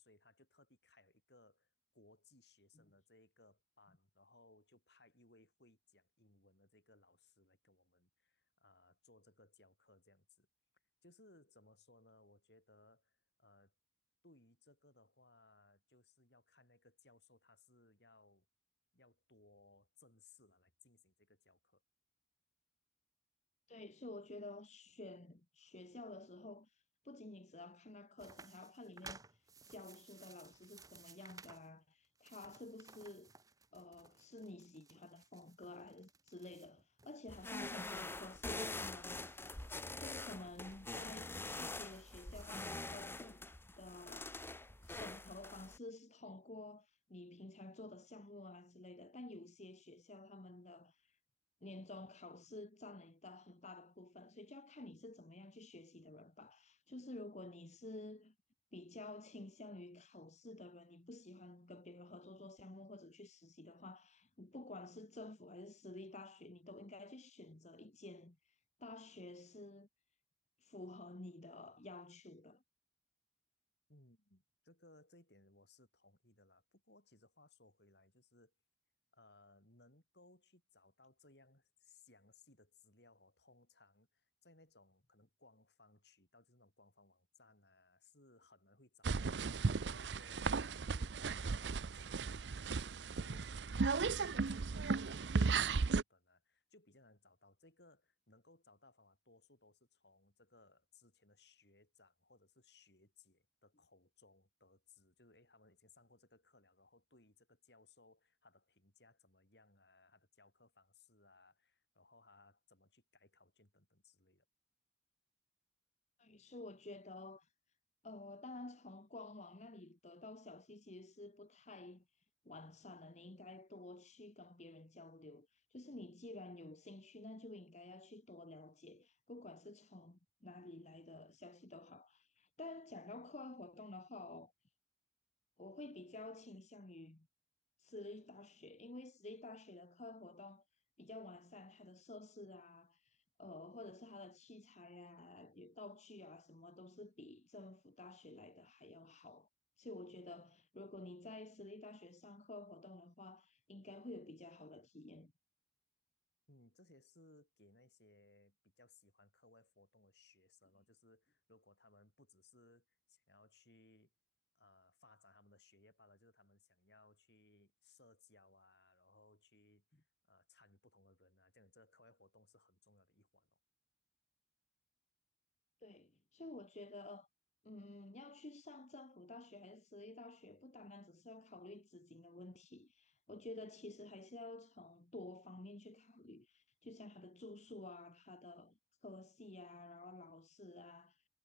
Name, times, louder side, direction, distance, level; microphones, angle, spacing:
voice 1, 0.0-10.5 11.0-13.7 14.2-18.5 18.9-21.8 73.9-78.5 79.1-114.4 156.5-164.1 164.5-173.6, left 2 dB, 65° left, 7.8 m, -67 dB
voice 2, 23.7-33.3 33.7-39.5 40.0-44.4 44.8-51.2 51.6-58.3 58.7-69.9 70.6-72.6 116.2-117.5 118.0-134.5 135.6-137.3 137.8-140.6 141.0-149.5 149.8-155.3 175.8-177.3 177.6-191.2, left 2 dB, 40° left, 1.3 m, -52 dB
sound 1, 28.2-31.7 32.0-38.0 38.4-42.9, right 4 dB, 20° right, 5.8 m, -60 dB
sound 2, 37.3-45.8, left 2 dB, 15° left, 1.6 m, -45 dB
sound 3, 89.0-96.0, right 4 dB, 75° right, 0.6 m, -36 dB
head